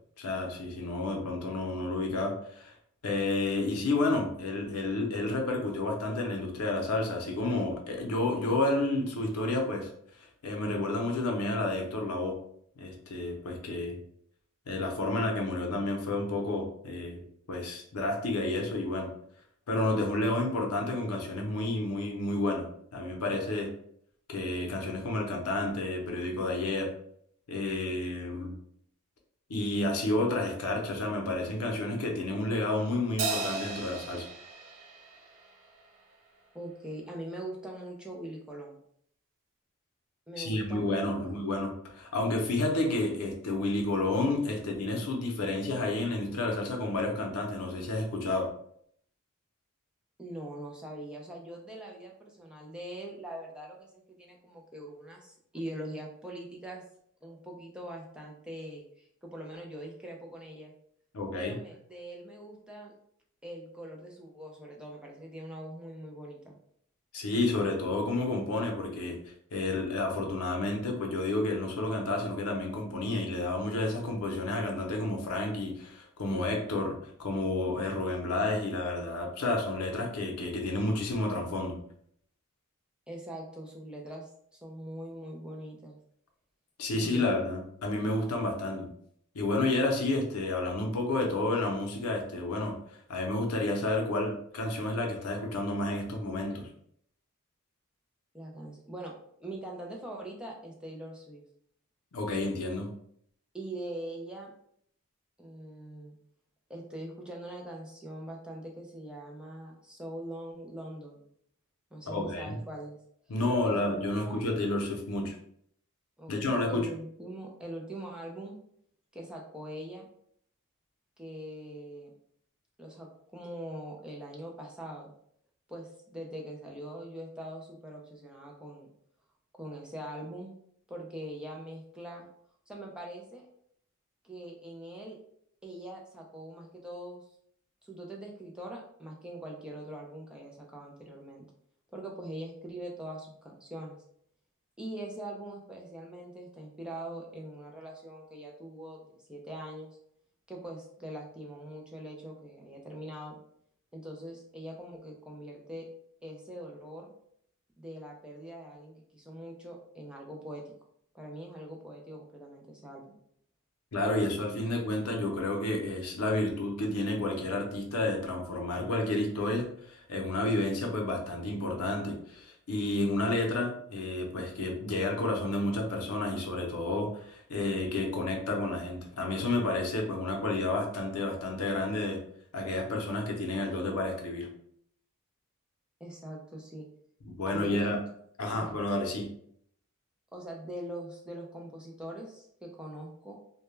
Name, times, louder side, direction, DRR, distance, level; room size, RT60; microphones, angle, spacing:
voice 1, 0.2-2.7 3.0-9.9 10.2-12.4 12.8-14.0 14.7-17.2 17.5-19.1 19.7-23.7 24.3-26.9 27.5-28.5 29.5-34.3 40.4-48.5 61.1-61.6 67.1-69.2 69.5-81.8 86.8-88.9 89.3-92.7 93.1-96.7 102.1-102.9 112.1-112.6 113.3-115.4 116.3-116.9 163.9-182.2 182.5-184.5 187.2-188.0 188.4-189.3, left 2 dB, 90° left, 2 dB, 0.6 m, -30 dB
Crash cymbal, 33.2-35.9, right 3 dB, 60° right, 0.5 m, -36 dB
voice 2, 36.5-38.8 40.3-41.3 50.2-56.8 57.2-60.7 61.3-62.9 63.4-66.6 83.1-86.0 86.9-87.3 98.3-99.1 99.4-101.4 103.5-104.5 105.4-106.1 106.7-111.2 111.9-113.0 113.5-114.4 116.2-118.5 119.1-120.1 121.2-122.1 122.8-125.1 125.7-128.9 129.5-130.5 130.9-132.3 132.7-133.5 134.2-135.2 135.6-137.2 137.8-141.5 141.9-144.0 144.8-149.9 150.5-153.4 153.9-155.9 156.2-157.1 157.8-160.6 161.1-163.2 186.0-186.9 187.5-187.9 188.5-188.8 190.3-193.4, right 1 dB, 5° right, -1 dB, 0.3 m, -42 dB
2.1 x 2.1 x 3.0 m, 0.68 s
head